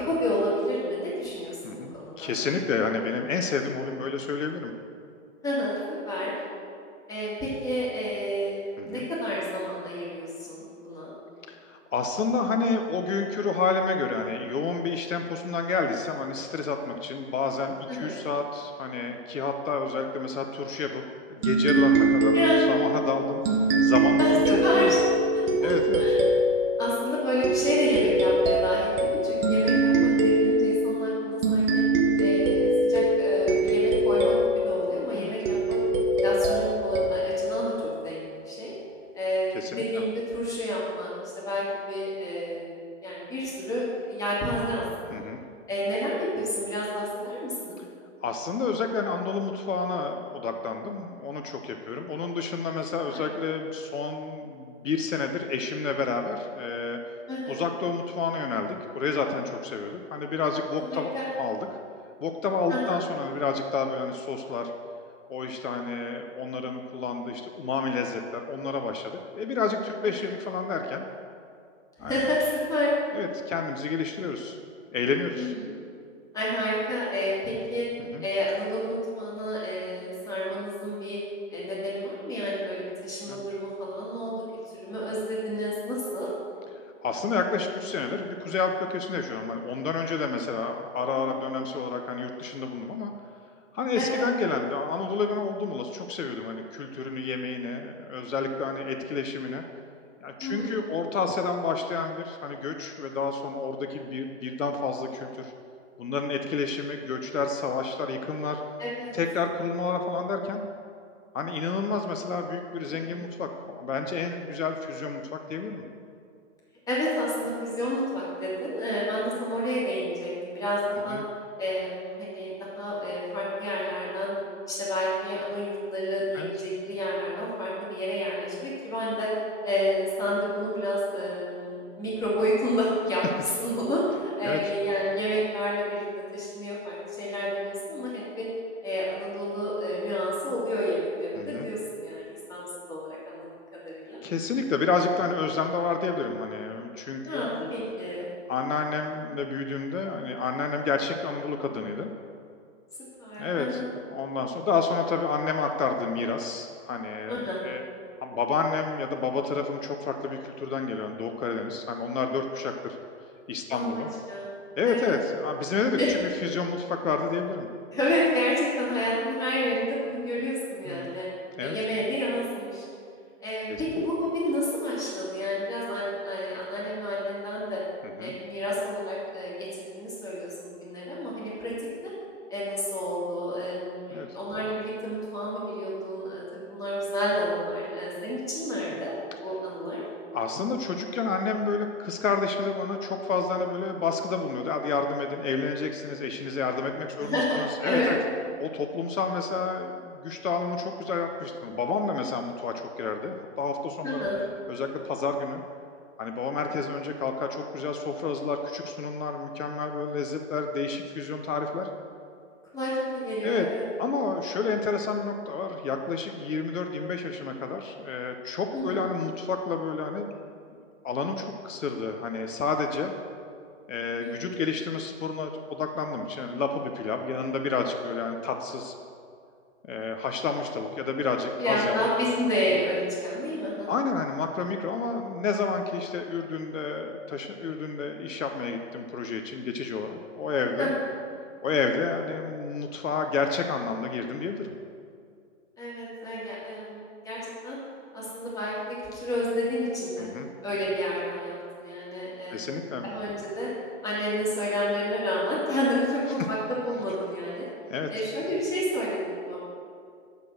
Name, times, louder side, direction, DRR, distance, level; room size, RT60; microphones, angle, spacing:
voice 1, 0.0-2.3 5.4-6.4 7.1-11.1 17.9-18.2 22.3-22.6 24.2-25.0 25.3-26.2 26.8-31.8 32.2-35.8 36.2-38.7 39.1-45.2 45.7-47.8 53.1-53.3 57.3-57.6 60.9-61.3 62.7-63.0 70.2-70.3 72.0-72.9 75.3-75.7 76.3-77.9 78.2-81.2 81.5-84.4 84.7-86.3 91.1-91.8 93.9-94.2 100.4-100.8 108.8-109.1 113.1-113.2 116.9-121.2 121.6-124.3 124.7-129.3 129.6-133.2 133.6-136.0 136.3-138.5 138.8-142.6 142.9-144.2 147.2-148.3 153.2-153.9 157.3-157.7 163.7-164.5 164.8-165.1 166.0-166.1 167.9-171.3 171.6-172.9 173.4-177.8 178.2-181.7 182.0-182.1 182.5-189.1 189.4-190.0 197.2-198.1 204.0-204.4 212.7-213.8 218.7-219.1 224.2-224.5 231.6-233.9 240.8-241.1 245.8-247.8 248.1-250.3 250.6-253.7 254.0-257.6 258.1-259.6, left 1 dB, 10° left, -7 dB, 2.2 m, -30 dB
voice 2, 1.6-4.7 8.8-9.1 11.5-21.0 21.3-24.2 24.7-24.9 25.6-26.0 29.9-30.1 35.1-35.3 39.5-40.0 45.1-45.4 48.2-57.0 57.5-61.1 61.4-61.8 62.2-64.7 65.3-71.0 72.0-72.3 73.1-74.6 74.9-75.5 78.0-78.2 83.3-83.4 87.0-93.1 93.7-99.6 100.2-105.5 106.0-108.6 109.1-110.6 111.3-115.9 121.1-121.2 126.3-126.5 134.4-134.6 141.3-141.7 144.2-147.7 148.5-152.1 153.4-157.8 158.2-163.0 163.5-164.1 164.8-167.7 170.9-171.1 171.6-171.8 173.7-173.8 178.0-178.3 184.1-184.3 190.3-198.2 198.6-204.3 204.7-205.6 206.2-211.9 213.4-213.7 214.0-220.3 221.0-223.1 223.9-228.9 229.8-232.0 233.9-240.9 241.6-244.7 250.2-250.5 252.5-253.1 257.6-258.1, left 5 dB, 75° left, 5 dB, 0.8 m, -30 dB
sound 1, 21.4-38.6, right 1 dB, 45° right, 1.3 m, -23 dB
6.8 x 6.7 x 6.3 m, 2.3 s
hypercardioid pair, 125°, 38 cm